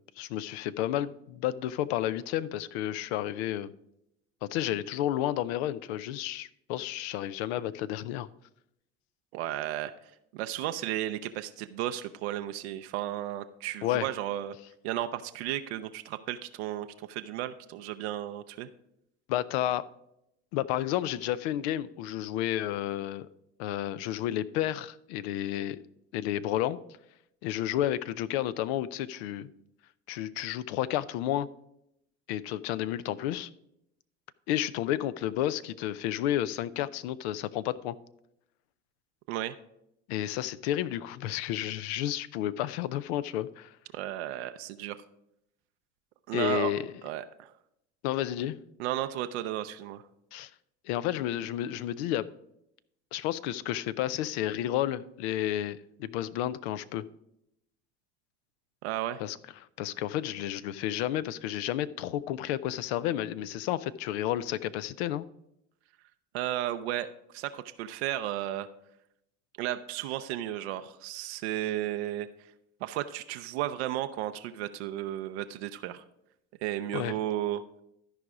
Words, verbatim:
Je me suis fait pas mal battre deux fois par la huitième parce que je suis arrivé. euh, Enfin, tu sais, j'allais toujours loin dans mes runs, tu vois. Juste, je pense que j'arrive jamais à battre la dernière. Ouais. Bah souvent c'est les, les capacités de boss le problème aussi. Enfin, tu vois, Ouais. genre, euh, il y en a en particulier que dont tu te rappelles qui t'ont qui t'ont fait du mal, qui t'ont déjà bien tué. Bah, t'as. Bah, par exemple, j'ai déjà fait une game où je jouais, euh, euh, je jouais les pairs et les, et les brelans. Et je jouais avec le Joker notamment où tu sais, tu, tu, tu joues trois cartes ou moins et tu obtiens des multes en plus. Et je suis tombé contre le boss qui te fait jouer euh, cinq cartes, sinon te- ça prend pas de points. Oui. Et ça, c'est terrible du coup, parce que je, juste, je pouvais pas faire de points, tu vois. Ouais, c'est dur. Non, Et. ouais. Non, vas-y, dis. Non, non, toi, toi d'abord, excuse-moi. Et en fait, je me, je me, je me dis, il y a. Je pense que ce que je fais pas assez, c'est reroll les, les boss blindes quand je peux. Ah ouais? Parce que, parce qu'en fait, je, les- je le fais jamais, parce que j'ai jamais trop compris à quoi ça servait, mais, mais c'est ça, en fait, tu reroll sa capacité, non? Euh, ouais, ça quand tu peux le faire, euh, là souvent c'est mieux, genre. C'est parfois tu, tu vois vraiment quand un truc va te va te détruire. Et mieux Ouais. vaut.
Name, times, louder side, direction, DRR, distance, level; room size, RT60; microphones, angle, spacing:
voice 1, 0.2-3.7 4.4-8.3 13.8-14.1 19.3-19.9 20.5-23.3 23.6-25.8 26.1-26.8 27.4-29.5 30.1-31.5 32.3-33.5 34.5-38.0 40.1-43.8 46.3-46.9 48.0-48.6 50.3-50.5 50.8-52.3 53.1-57.0 59.2-59.4 59.8-65.2 76.9-77.1, left 12 dB, 85° left, 17 dB, 0.5 m, -31 dB
voice 2, 9.3-9.9 10.3-14.6 14.8-18.7 39.3-39.5 43.9-45.0 46.3-46.7 47.0-47.5 48.8-50.0 58.8-59.2 66.3-67.1 67.3-68.7 69.6-72.5 72.8-76.0 76.6-77.6, right 13 dB, 85° right, 9 dB, 0.5 m, -34 dB
13.0 x 4.9 x 4.8 m, 0.81 s
hypercardioid pair, 70°, 31 cm